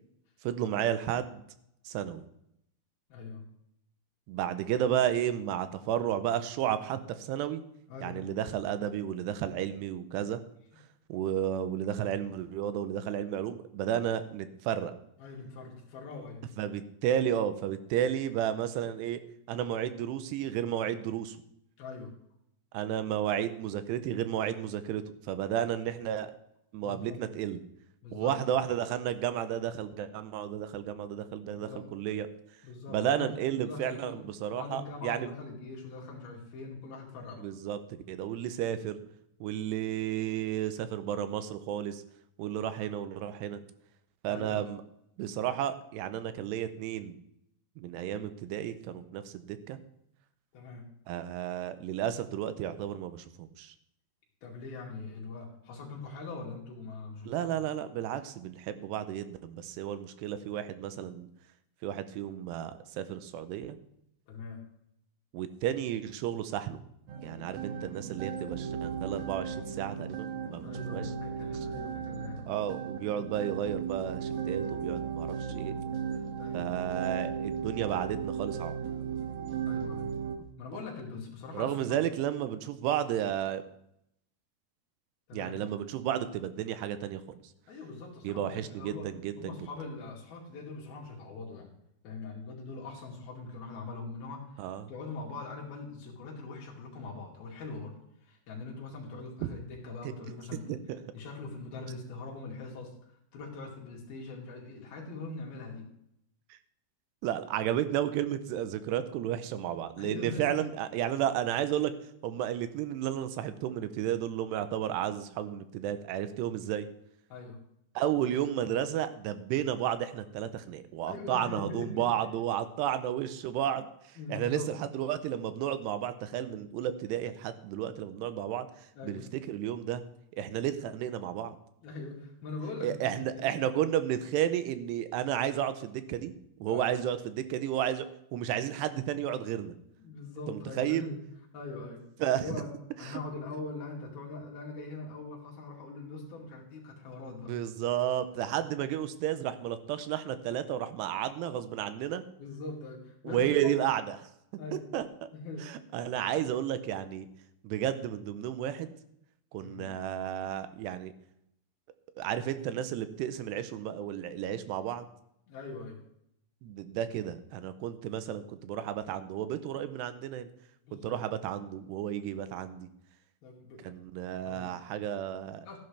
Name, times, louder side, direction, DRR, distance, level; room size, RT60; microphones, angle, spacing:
voice 1, 0.4-1.4 1.9-2.2 4.3-7.6 8.0-10.4 11.1-14.9 16.6-19.2 19.5-21.4 22.7-26.3 26.7-27.6 28.1-32.3 32.9-35.4 37.4-39.0 39.4-42.0 42.4-43.6 44.2-44.8 45.2-47.2 47.8-49.8 51.1-53.8 57.3-61.3 61.8-63.8 65.3-66.8 67.2-70.6 70.9-71.1 72.5-75.8 76.5-78.8 81.5-83.6 85.3-87.4 88.2-89.6 94.6-94.9 99.4-99.5 100.0-100.1 100.7-101.0 106.5-106.6 107.2-111.9 112.2-116.9 118.0-128.7 129.0-129.2 129.5-130.0 130.3-131.6 132.8-136.3 136.6-138.1 138.3-139.7 140.5-141.0 142.2-142.4 143.1-143.2 147.5-152.2 153.2-154.2 154.9-155.0 155.7-157.3 157.6-158.9 159.5-161.1 162.2-165.1 166.6-170.5 170.9-172.9 173.8-175.7, right 11 dB, 85° right, 11 dB, 2.9 m, -32 dB
voice 2, 3.1-3.5 7.9-8.2 15.2-16.4 21.8-22.1 26.8-27.2 28.0-28.4 31.5-31.9 32.6-34.2 34.5-37.5 44.3-44.7 50.5-50.9 54.4-57.6 64.3-64.6 70.5-72.4 76.4-76.7 79.7-80.1 80.6-82.1 85.3-85.6 87.7-89.1 89.4-91.7 92.0-97.9 98.2-100.8 101.1-102.9 103.3-105.9 110.0-110.6 117.3-117.6 121.1-122.1 124.2-124.7 128.9-129.2 131.8-133.6 136.7-137.1 140.0-141.2 141.5-142.0 142.4-142.7 143.0-147.5 152.4-153.9 154.6-154.9 155.3-155.6 159.6-159.9 165.5-166.0 170.8-171.4 173.4-173.9 174.4-174.7 175.6-175.8, left 3 dB, 65° left, -3 dB, 4.2 m, -42 dB
sound 1, 67.1-80.4, right 7 dB, 70° right, 2.7 m, -36 dB
14.5 x 10.5 x 3.3 m, 0.76 s
omnidirectional pair, 4.7 m